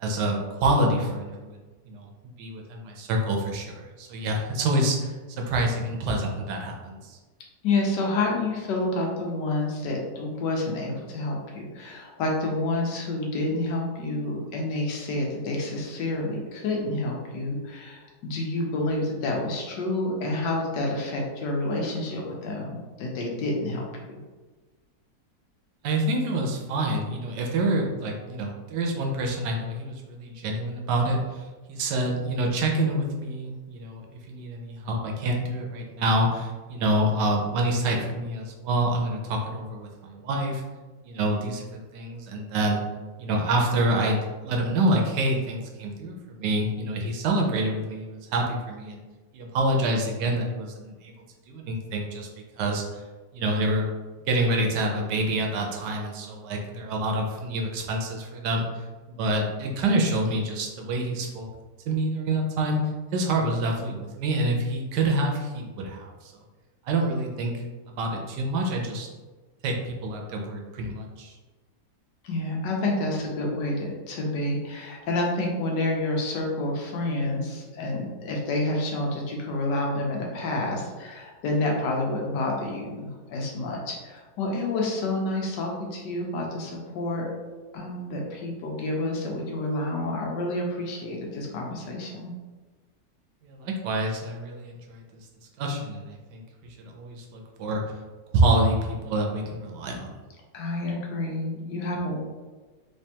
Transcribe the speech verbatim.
as a quality friend who would, you know, be within my circle for sure. So yeah, it's always surprising and pleasant when that happens. Yeah, so how do you feel about the ones that wasn't able to help you? Like the ones who didn't help you and they said that they sincerely couldn't help you. Do you believe that that was true? And how did that affect your relationship with them that they didn't help you? I think it was fine. You know, if there were like, you know, there is one person I know, he was really genuine about it. He said, you know, check in with me, you know, if you need any help. I can't do it right now. You know, uh, money's tight for me as well. I'm gonna talk it over with my wife, you know, these different things. And then, you know, after I let him know, like, hey, things came through for me, you know, he celebrated with me. He was happy for me. And he apologized again that he wasn't able to do anything just because, you know, they were getting ready to have a baby at that time, and so, like, there are a lot of new expenses for them, but it kinda showed me just the way he spoke to me during that time, his heart was definitely with me, and if he could have, he would have, so I don't really think about it too much, I just take people at their word pretty much. Yeah, I think that's a good way to, to be. And I think when they're your circle of friends, and if they have shown that you can rely on them in the past, then that probably wouldn't bother you as much. Well, it was so nice talking to you about the support um, that people give us that we can rely on. I really appreciated this conversation. Yeah, likewise, I really enjoyed this discussion, and I think we should always look for quality people that we can rely on. I agree. You have a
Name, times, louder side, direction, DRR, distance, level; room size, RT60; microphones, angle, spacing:
voice 1, 0.0-1.6 1.9-2.1 2.4-7.2 25.8-40.6 41.0-42.8 43.2-49.0 49.3-51.1 51.5-52.3 52.6-53.0 53.3-53.9 54.2-61.5 61.9-62.8 63.1-66.3 66.8-67.5 67.9-69.1 69.6-71.3 93.4-95.0 95.6-97.8 98.3-100.2, right 1 dB, 75° right, 1 dB, 1.2 m, -27 dB
voice 2, 7.6-24.0 72.2-87.3 87.7-92.3 100.5-102.2, left 2 dB, 85° left, -1 dB, 1.4 m, -29 dB
3.3 x 3.3 x 2.8 m, 1.3 s
omnidirectional pair, 1.9 m